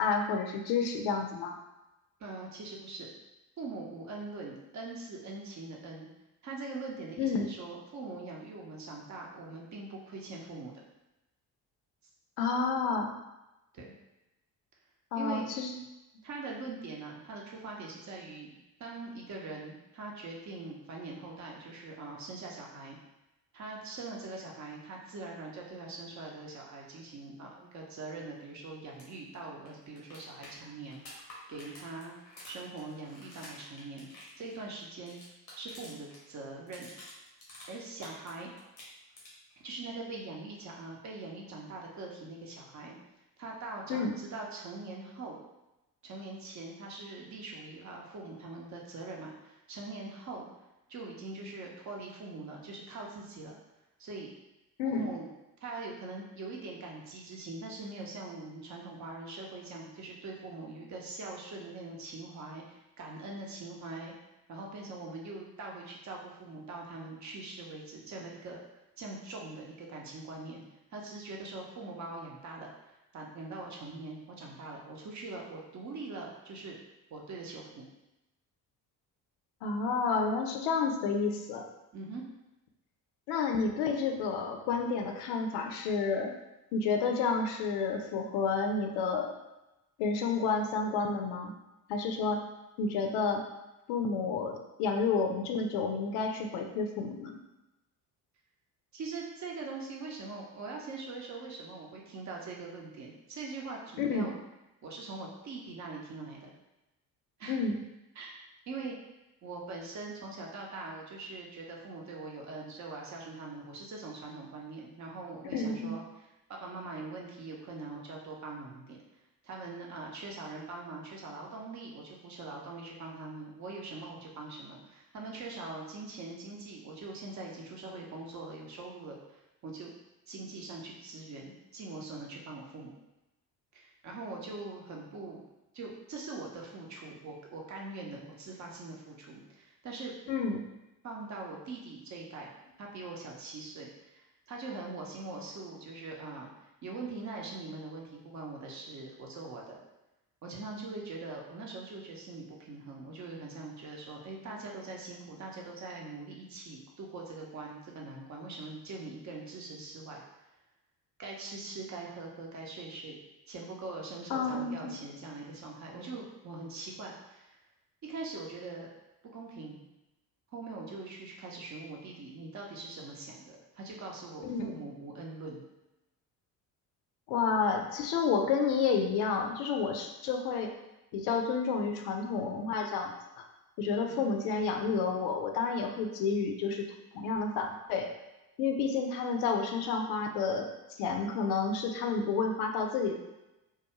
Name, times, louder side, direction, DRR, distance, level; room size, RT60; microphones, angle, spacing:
voice 1, 0.0-1.5 7.2-7.5 12.4-13.1 15.1-15.8 43.9-44.1 54.8-55.1 79.6-81.7 83.3-86.3 86.7-89.3 90.0-91.5 91.9-92.4 92.8-93.4 93.9-97.4 104.0-104.3 107.5-107.8 115.5-116.0 140.3-140.6 164.3-165.0 174.4-174.7 177.3-180.7 181.1-183.2 183.8-186.9 187.1-188.1 188.6-190.7 191.0-193.1, left 5 dB, 55° left, 4 dB, 0.5 m, -30 dB
voice 2, 2.2-3.1 3.6-6.1 6.4-10.8 13.7-13.9 15.2-15.5 16.2-18.5 18.8-23.0 23.5-31.0 31.5-32.1 32.5-34.1 34.4-35.2 35.6-36.9 37.7-38.5 39.6-43.0 43.4-45.4 46.0-50.5 50.9-53.6 54.0-54.3 54.8-55.3 55.6-64.1 64.5-68.6 69.0-70.6 70.9-76.8 77.1-77.9 81.9-82.2 98.9-104.4 104.8-106.6 107.4-107.6 108.1-109.0 109.4-116.3 116.6-119.0 119.4-129.9 130.3-132.9 133.7-135.4 135.7-140.1 141.0-142.5 142.8-146.5 146.8-149.8 150.4-160.2 161.2-163.2 163.5-167.6 168.0-168.9 169.3-169.8 170.5-175.6 184.1-184.4, right 3 dB, 35° right, -1 dB, 0.7 m, -42 dB
sound 1, 28.9-29.1 29.3-29.4 29.7-36.2 36.5-38.3 38.6-39.5 41.6-41.7, left 1 dB, 85° left, 0.8 m, -50 dB
2.3 x 2.3 x 2.9 m, 0.97 s
figure-of-eight pair, 45°, 50 cm